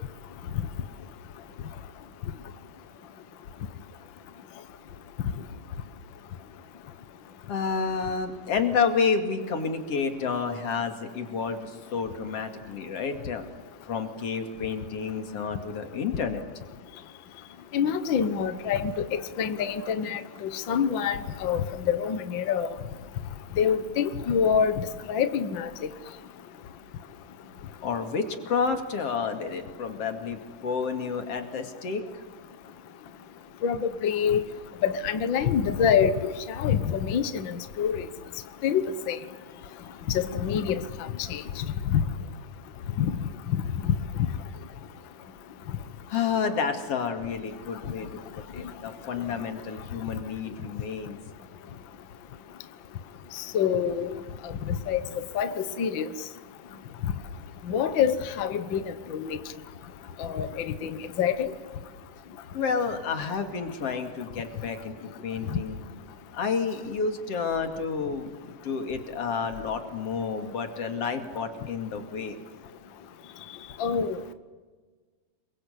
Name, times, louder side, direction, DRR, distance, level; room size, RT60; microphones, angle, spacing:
voice 1, 7.5-13.4 13.8-16.4 27.8-32.0 46.1-48.2 48.5-51.2 62.5-65.0 65.2-65.8 66.3-72.4, left 5 dB, 50° left, 6 dB, 3.2 m, -30 dB
voice 2, 17.7-21.6 21.9-22.7 23.6-25.7 33.6-34.4 34.8-38.0 38.6-39.2 40.1-40.8 41.3-41.6 41.9-42.0 43.0-43.1 43.9-44.0 53.4-54.2 54.4-55.0 55.3-56.1 57.7-58.8 59.1-59.4 60.2-61.5 73.8-74.2, left 7 dB, 65° left, 10 dB, 1.2 m, -26 dB
28.5 x 22.5 x 8.2 m, 1.4 s
omnidirectional pair, 3.7 m